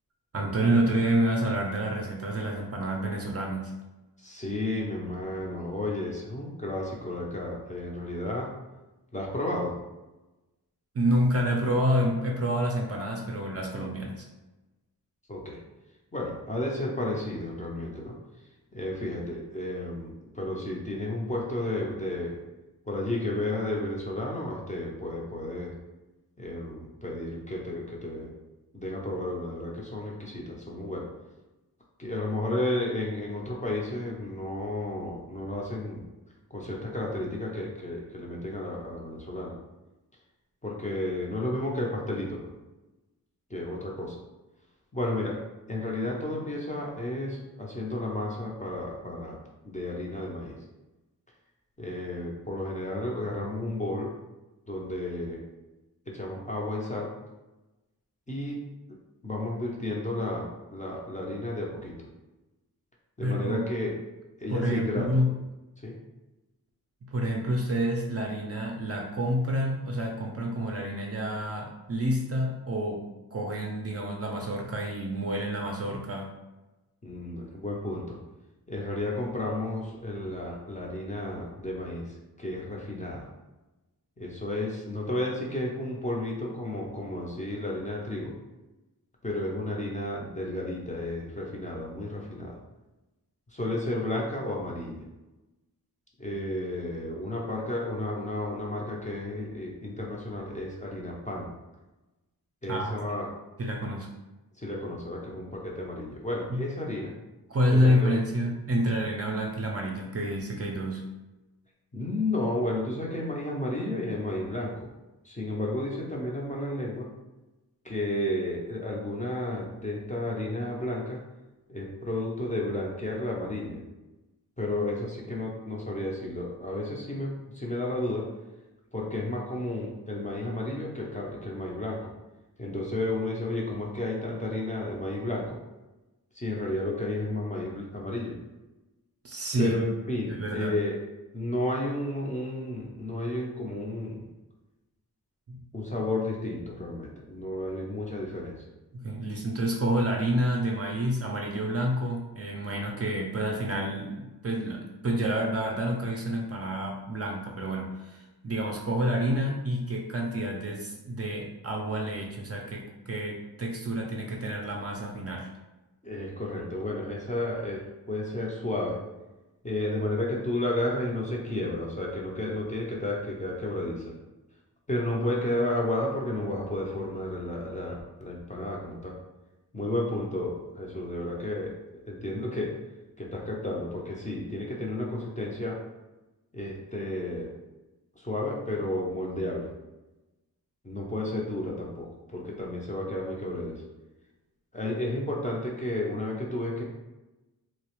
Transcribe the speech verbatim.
Antonio, no te vengas a hablar de las recetas de las empanadas venezolanas. Sí, mi hermano, oye, ese es un clásico de acá. Eh, en realidad, ¿la has probado? Nunca la he probado, he probado las empanadas, pero las colombianas. Ok. Bueno, ha de ser parecido realmente, ¿no? Eh, fíjate, em, pero si tienes un puesto de, de por allí que veas de venezolano, este, puedes, puedes em, pedir que te, que te den a probar una. De verdad que son exquisitas, son muy buenas. Que a lo mejor eh, en, en otros países no, no lo hacen con ciertas características que, que- que le meten a la, a la venezolana. Porque no es lo mismo que el pastelito, pues, que es otra cosa. Bueno, mira, en realidad todo empieza es haciendo la masa para, para, de harina de maíz. Eh, por lo general agarramos un bol donde echamos agua y sal y vamos virtiendo la, la, la harina de a poquito, de manera Pero, que ella por se hidrate, ejemplo, ¿sí? por ejemplo, ustedes la harina la compran, o sea, compran como la harina ya lista o cogen, digamos, la mazorca y muelen la mazorca. Mm, buen punto. En realidad compramos el- la, la harina de maíz que es refinada. Eso es, no te voy a decir que es un polvito como, como decir la harina de trigo, pero es una harina delgadita, es refinada, muy refinada. Suele ser blanca o amarilla. Eh, una, parca- una, una, una marca que es eh, internacional es harina Pan. Ah, sí, Esa, sí la conozco. si la conocerá, que es un paquete amarillo. Bueno, ¿Y esa harina, cuál es por la lo general, diferencia entre la harina blanca y la amarilla? Que dice que hay dos. no, bueno, tú sabes que hay maíz amarillo y hay maíz blanco. Sin embargo, dicen también las malas lenguas que eh, alguna de estas harinas blancas es producto de blanquear la amarilla. Pero eso sí que no, no sabría decirlo. A veces sí me, sí me da la duda porque es más común el maíz amarillo que el, ca- que el maíz blanco. Entonces uno dice, oye, ¿cómo es que hay tanta harina de maíz blanco? Si en realidad lo que hay es más maíz bl- amarillo. Pero Sí, en es fin, verdad. eh, no hay un, un- no hay un- como un, un sabor distinto realmente. No hay mucha diferencia. Ok, listo, entonces cojo la harina de maíz amarillo blanco. Eh, me imagino que pues al final, pues, la- pues yo la, la verdad nunca he visto una empanada blanca, pero bueno, digamos, cojo la harina y qué cantidad de, s- de agua le echo, o sea, qué, qué textura tiene que tener la masa final. Es correcto. Bueno, esa eh, puede ser suave, eh, de manera que tú la agarres y no se quiebra, o sea, que no, que, no tiene que, estar, que quedar quebradiza. Pero no puede quedar aguada porque no vas a poder formar la, la, la empanada como tal. Muy buen punto, Jesús. De verdad que entiendo que, que estás captando, porque sí, tiene que tener una consistencia este, suave, pero moldeable. No puede ser dura tampoco, porque también se va a quedar muy quebradiza. Hay- Es importante que una vez que tú ves que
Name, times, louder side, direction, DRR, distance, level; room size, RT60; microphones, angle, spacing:
voice 1, 0.3-3.7 10.9-14.3 63.2-63.6 64.5-65.3 67.1-76.3 102.7-103.0 103.6-104.1 106.5-106.6 107.5-111.0 139.2-139.7 140.3-140.8 145.5-145.6 148.9-165.5, equal, 40° right, 0 dB, 0.4 m, -28 dB
voice 2, 4.2-8.5 9.1-9.8 15.3-15.6 16.1-18.2 18.7-22.4 22.9-25.8 26.4-28.3 28.7-31.1 32.0-36.0 36.5-39.6 40.6-42.5 43.5-44.2 44.9-45.4 45.7-49.4 49.6-50.6 51.8-54.1 54.7-55.4 56.1-57.1 58.3-58.7 59.2-62.1 63.2-63.9 64.4-65.1 65.8-66.0 77.0-78.2 78.7-83.3 84.2-88.3 89.2-92.6 93.5-95.0 96.2-101.5 102.6-103.3 104.6-107.1 107.7-108.1 111.9-114.9 115.2-117.1 117.8-121.2 121.7-123.8 124.6-128.3 128.9-132.1 132.6-135.6 136.3-138.4 139.6-141.0 141.3-144.2 145.7-148.6 166.0-169.0 169.6-174.1 174.9-179.2 179.7-182.8 183.2-185.8 186.5-187.5 188.2-189.7 190.8-193.8 194.7-196.8, left 1 dB, 20° left, -3 dB, 0.5 m, -32 dB
2.3 x 2.0 x 2.9 m, 1.0 s
wide cardioid pair, 70°, 38 cm